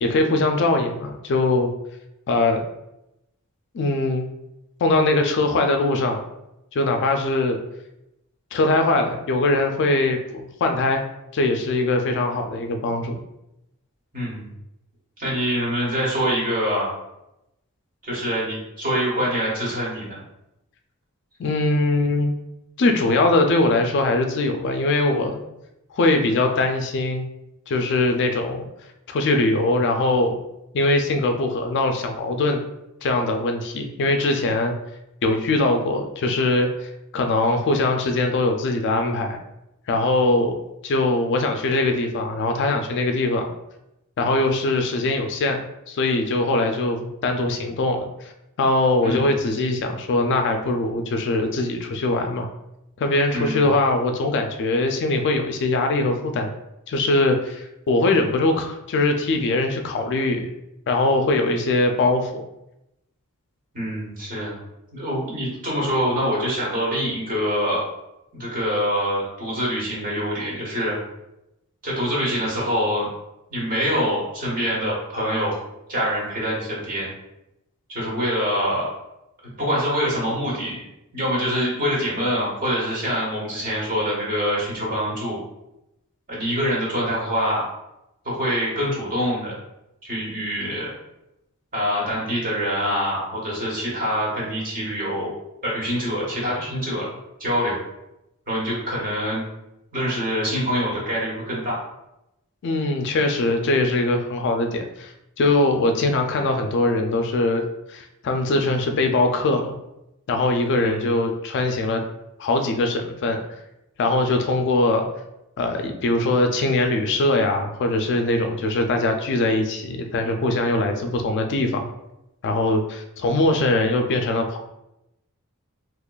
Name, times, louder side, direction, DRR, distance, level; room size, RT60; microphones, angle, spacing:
voice 1, 0.0-1.7 2.3-2.6 3.7-4.3 4.8-6.2 6.7-7.6 8.5-11.0 11.3-13.2 21.4-22.4 22.8-25.4 26.0-27.3 27.7-28.7 29.1-30.4 30.7-32.6 33.0-34.7 35.2-39.4 39.9-40.6 40.8-43.5 44.2-48.3 48.6-52.5 53.0-56.5 56.9-60.5 60.9-62.4 102.6-109.7 110.3-112.0 112.4-113.4 114.0-115.1 115.6-121.9 122.4-124.6, left 2 dB, 55° left, 5 dB, 0.4 m, -21 dB
voice 2, 14.1-14.4 15.2-16.9 18.0-20.2 49.0-49.3 53.3-53.7 63.7-64.6 64.9-67.8 68.3-71.0 71.8-73.1 73.5-75.5 75.9-77.1 77.9-78.9 79.6-80.8 81.1-85.4 86.3-87.7 88.2-89.5 90.0-90.9 91.7-95.3 95.6-97.0 97.4-97.8 98.5-99.4 99.9-101.8 110.7-111.1, equal, 40° right, -5 dB, 1.4 m, -25 dB
3.8 x 2.9 x 2.3 m, 0.87 s
head